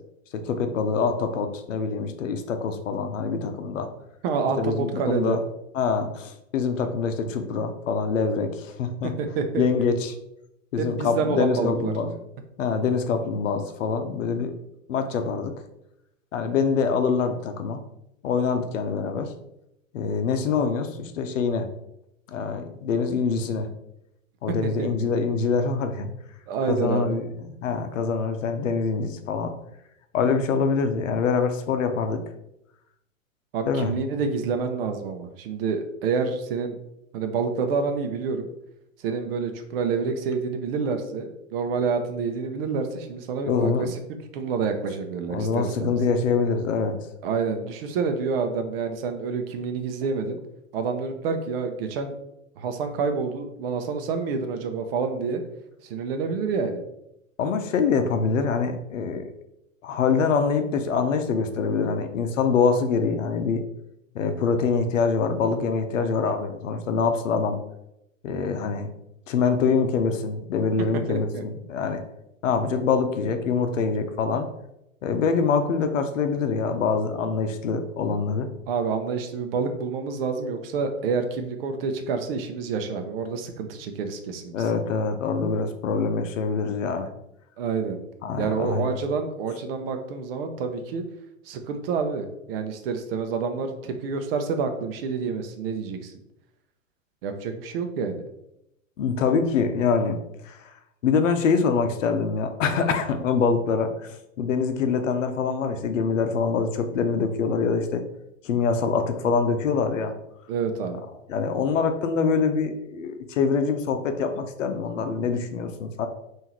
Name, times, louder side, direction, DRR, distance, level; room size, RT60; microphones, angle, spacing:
voice 1, 0.3-3.9 4.6-5.4 5.7-9.1 9.6-10.1 10.7-12.1 12.6-14.5 14.9-15.5 16.3-17.8 18.2-19.3 19.9-21.7 22.3-23.7 24.4-26.1 26.7-27.2 27.6-29.5 30.1-32.2 33.7-33.9 43.5-43.9 45.3-47.0 57.4-59.2 59.8-63.6 64.1-67.6 68.2-68.9 69.3-72.0 72.4-74.5 75.0-78.5 84.5-87.1 88.2-88.9 99.0-100.6 101.0-103.9 104.4-108.0 108.4-110.1 111.3-116.1, left 5 dB, 70° left, 7 dB, 0.7 m, -25 dB
voice 2, 4.2-5.4 9.0-9.6 10.8-11.9 24.6-24.9 26.5-27.1 33.5-36.8 37.1-38.5 39.0-43.9 44.3-45.9 47.2-50.4 50.7-52.1 52.6-55.4 55.8-56.8 70.8-71.4 78.7-84.6 87.6-88.0 88.4-91.0 91.5-96.1 97.2-98.2 110.5-111.0, right 5 dB, 45° right, 6 dB, 0.7 m, -28 dB
5.5 x 2.7 x 3.0 m, 0.83 s
hypercardioid pair, 120°, 40 cm